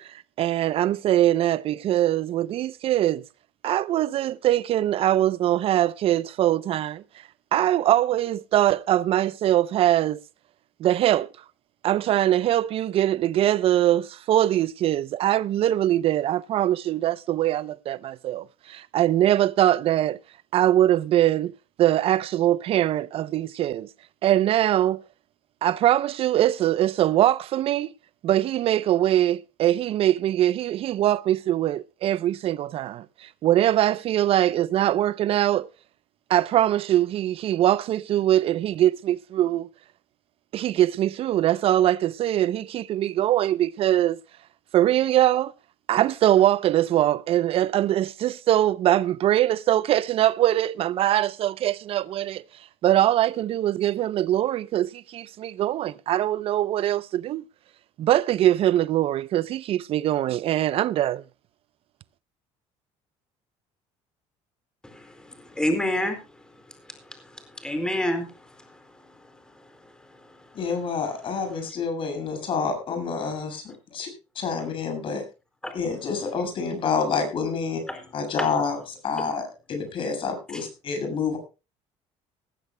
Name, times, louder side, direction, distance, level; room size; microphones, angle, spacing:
voice 1, 0.0-3.2 3.6-7.0 7.5-10.2 10.8-11.3 11.8-20.2 20.5-21.5 21.8-23.9 24.2-25.0 25.6-27.9 28.2-35.7 36.3-39.7 40.5-44.2 44.7-45.5 45.9-52.4 52.8-57.4 58.0-61.2, right 12 dB, 50° right, 0.5 m, -22 dB
voice 2, 65.6-66.2 67.6-68.3 75.6-75.7 77.9-78.0, left 1 dB, 5° left, 4.5 m, -26 dB
voice 3, 70.5-73.6 73.9-74.1 74.3-75.2 75.7-77.8 78.1-81.4, left 5 dB, 45° left, 6.9 m, -28 dB
19.0 x 15.0 x 2.2 m
cardioid pair, 140°, 12 cm